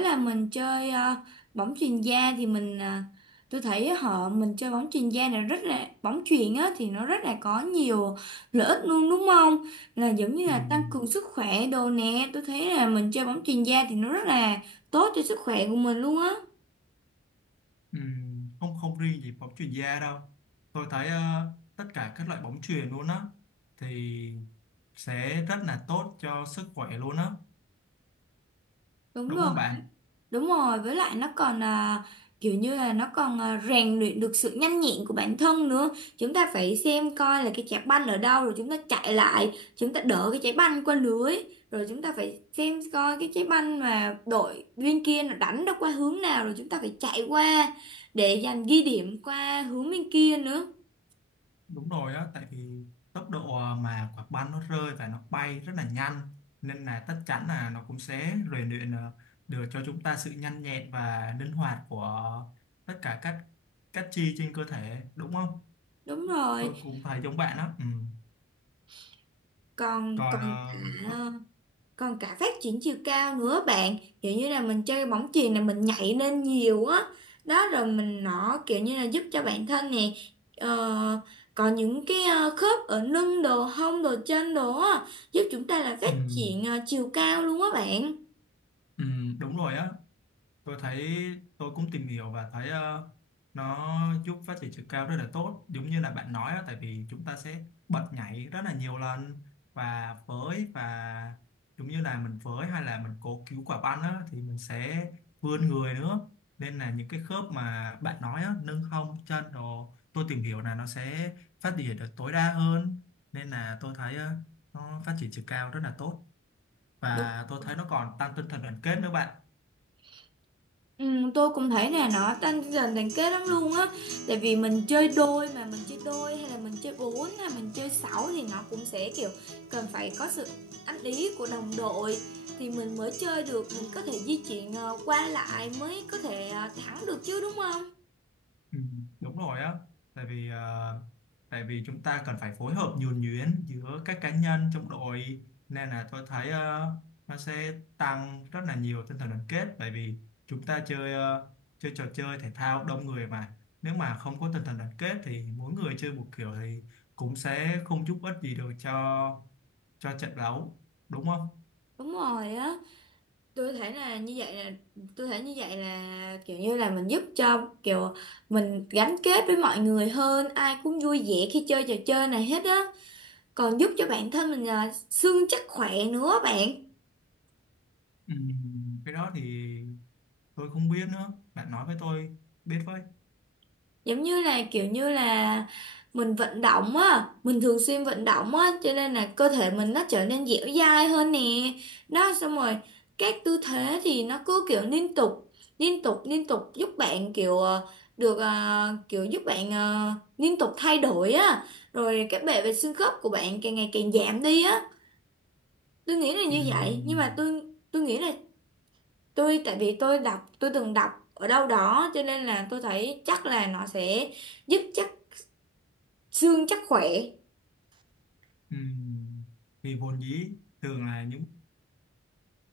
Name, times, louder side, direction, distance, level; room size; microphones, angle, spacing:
voice 1, 0.0-3.1 3.5-16.4 29.2-29.6 30.3-41.4 41.7-50.7 66.1-66.7 68.9-69.1 69.8-71.4 72.0-80.3 80.6-88.2 117.2-117.3 120.1-120.2 121.0-130.5 130.9-132.2 132.6-137.9 162.0-162.8 163.6-176.8 184.1-192.8 193.2-195.4 195.8-204.9 206.1-207.7 207.9-208.4 209.4-215.4 216.3-217.3, right 3 dB, 25° right, 0.5 m, -27 dB
voice 2, 10.5-11.0 17.9-20.3 20.7-23.3 23.8-24.5 25.0-27.4 29.3-29.8 51.7-52.9 53.1-56.3 56.6-59.1 59.5-62.5 62.9-63.4 63.9-65.6 66.3-66.4 66.6-68.2 70.2-71.2 86.1-86.5 89.0-90.0 90.7-93.1 93.5-99.4 99.8-101.4 101.8-106.3 106.6-113.0 113.3-114.5 114.7-116.2 117.0-119.4 138.7-139.8 140.2-141.1 141.5-150.2 150.5-151.5 151.8-153.5 153.8-156.9 157.2-159.5 160.0-160.7 161.1-161.5 178.3-180.0 180.6-182.4 182.7-183.1 206.5-207.3 218.7-219.5 219.8-221.4, left 5 dB, 75° left, 0.5 m, -33 dB
sound 1, 121.8-137.8, right 3 dB, 90° right, 1.2 m, -43 dB
7.2 x 4.9 x 3.1 m
head